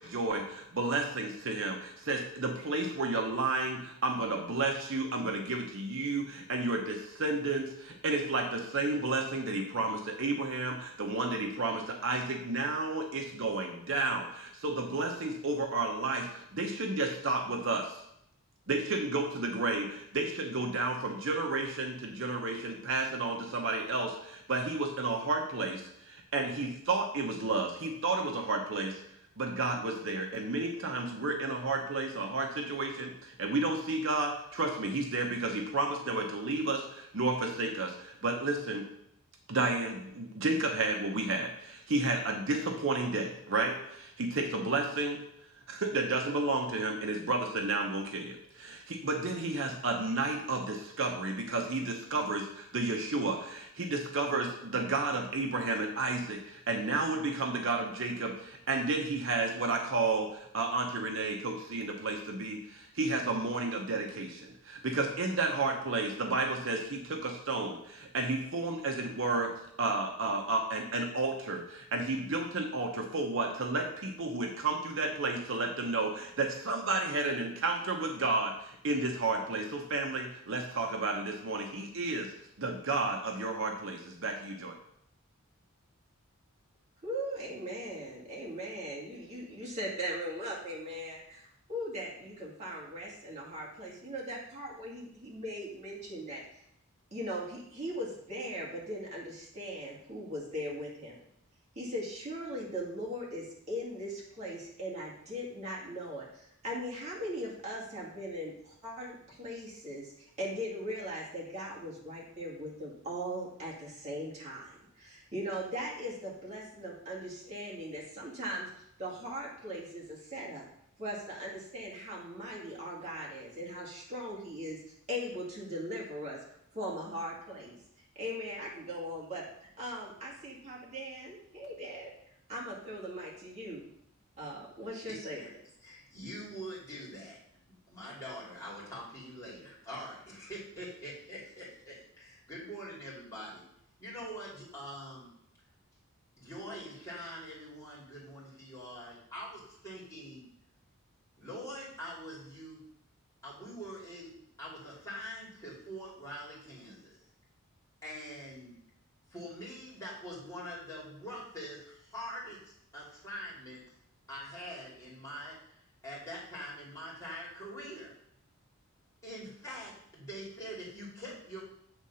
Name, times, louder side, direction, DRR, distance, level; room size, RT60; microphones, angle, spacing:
voice 1, 0.0-18.0 18.7-29.0 29.4-38.8 39.5-45.2 45.7-69.5 69.8-84.7, right 3 dB, 60° right, 2 dB, 0.9 m, -32 dB
voice 2, 87.0-96.4 97.1-101.2 101.8-120.7 121.0-126.4 126.7-127.8 128.2-129.4 129.8-132.1 132.5-133.9 134.4-135.5, equal, 30° right, -5 dB, 2.1 m, -39 dB
voice 3, 135.8-137.4 137.9-143.6 144.0-145.3 146.4-150.4 151.4-152.8 153.4-154.3 154.6-157.2 158.0-158.7 159.3-162.6 162.9-163.8 164.3-168.1 169.2-171.6, equal, 15° left, -6 dB, 2.6 m, -44 dB
8.0 x 3.8 x 5.6 m, 0.73 s
head